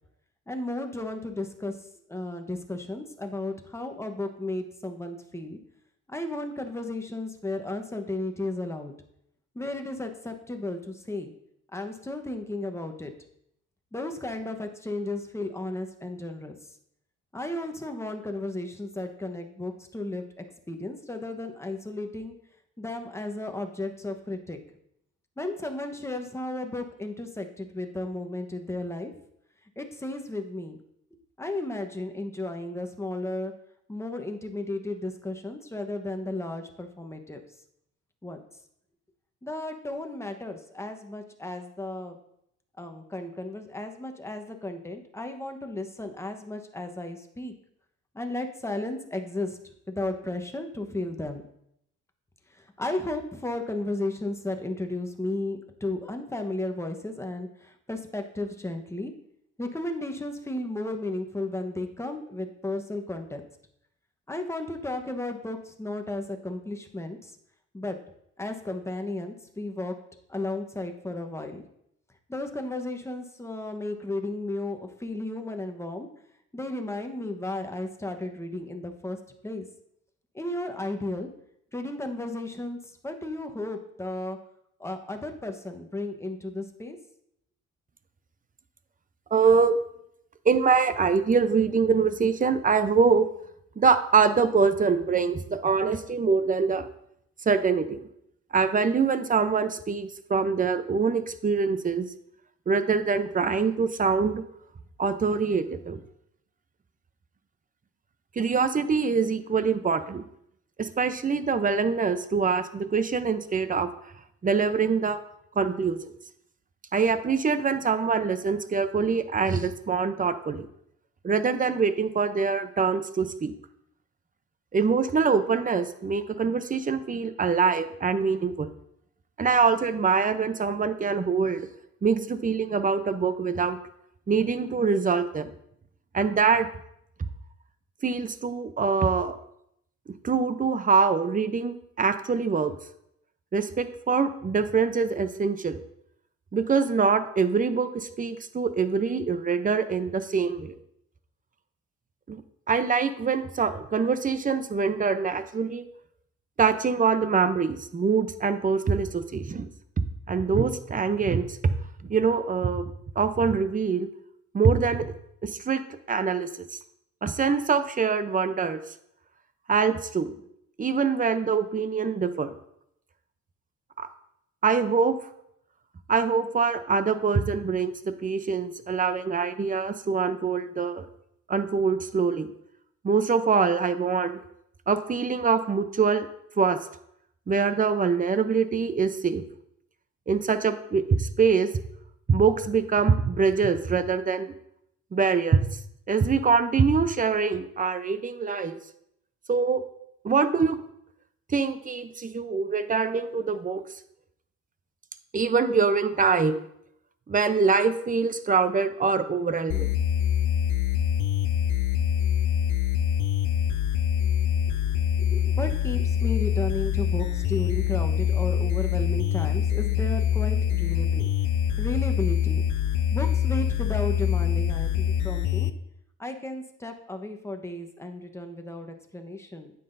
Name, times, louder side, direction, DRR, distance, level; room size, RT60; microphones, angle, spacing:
voice 1, 0.5-1.8 2.1-5.6 6.1-8.9 9.5-11.3 11.7-13.1 13.9-16.6 17.3-22.3 22.8-24.6 25.4-29.1 29.8-30.8 31.4-33.5 33.9-37.4 38.2-38.4 39.4-42.2 42.8-47.5 48.1-49.6 49.9-51.4 52.5-59.1 59.6-63.4 64.3-67.4 67.7-68.0 68.4-69.9 70.3-71.6 72.3-76.1 76.5-79.2 79.4-79.7 80.3-81.3 81.7-84.4 84.8-87.0 215.2-221.3 221.8-222.6 223.1-225.7 226.2-229.7, left 2 dB, 10° left, 5 dB, 1.0 m, -34 dB
voice 2, 89.3-89.8 90.4-93.3 93.8-96.9 97.5-98.0 98.5-102.1 102.7-104.4 105.0-106.0 108.4-110.2 110.8-113.9 114.4-115.2 115.6-116.0 116.9-120.7 121.2-123.5 124.7-128.7 129.4-131.7 132.0-133.8 134.3-135.5 136.1-136.7 138.0-139.4 140.2-142.7 143.5-145.8 146.5-150.7 152.3-152.4 152.7-155.8 156.6-159.7 160.3-161.7 162.1-162.9 163.2-164.1 164.5-165.1 165.4-165.8 166.1-166.8 167.2-168.8 169.7-170.3 170.8-172.5 174.0-174.1 174.6-175.2 176.1-181.1 181.5-182.5 183.0-184.4 184.9-186.3 186.6-186.8 187.5-189.4 190.3-191.7 192.3-194.5 195.1-195.6 196.1-198.8 199.5-199.8 200.2-200.8 201.5-203.8 205.3-206.6 207.3-209.9, right 5 dB, 25° right, 11 dB, 0.7 m, -24 dB
sound 1, 209.7-225.7, left 9 dB, 75° left, 0.6 m, -24 dB
9.4 x 7.8 x 2.6 m, 0.74 s
cardioid pair, 90°, 30 cm